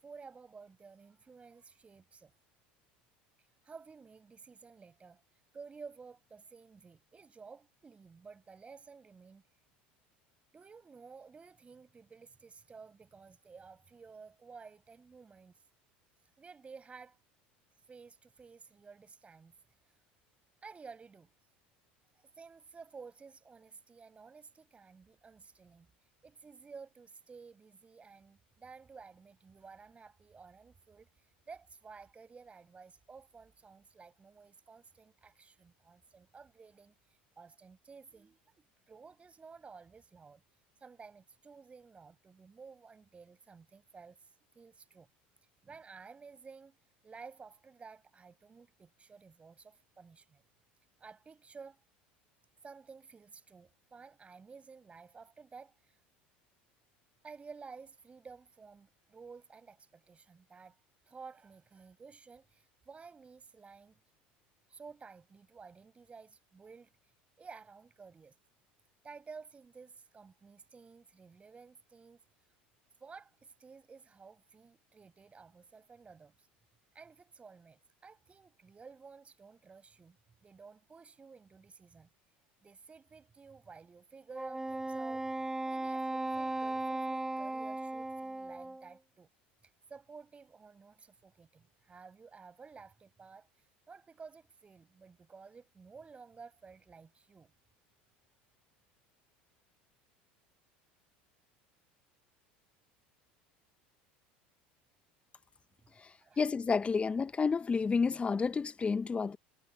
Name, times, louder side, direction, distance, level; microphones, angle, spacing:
voice 1, 0.0-2.3 3.4-9.4 10.5-15.6 16.4-17.2 17.8-19.5 19.8-20.0 20.6-21.3 22.1-40.4 40.8-44.3 44.5-45.1 45.6-46.8 47.0-50.4 51.0-51.8 52.6-56.0 57.2-60.8 61.0-64.0 64.7-68.3 69.0-72.2 73.0-76.5 76.9-80.2 80.4-82.1 82.6-85.3 85.6-89.3 89.6-97.5 106.2-106.5, right 5 dB, 25° right, 6.7 m, -53 dB
Wind instrument woodwind instrument, 84.3-88.9, right 2 dB, 10° right, 1.1 m, -37 dB
voice 2, 106.0-109.4, left 5 dB, 20° left, 0.8 m, -30 dB
hypercardioid pair, 80°, 5 cm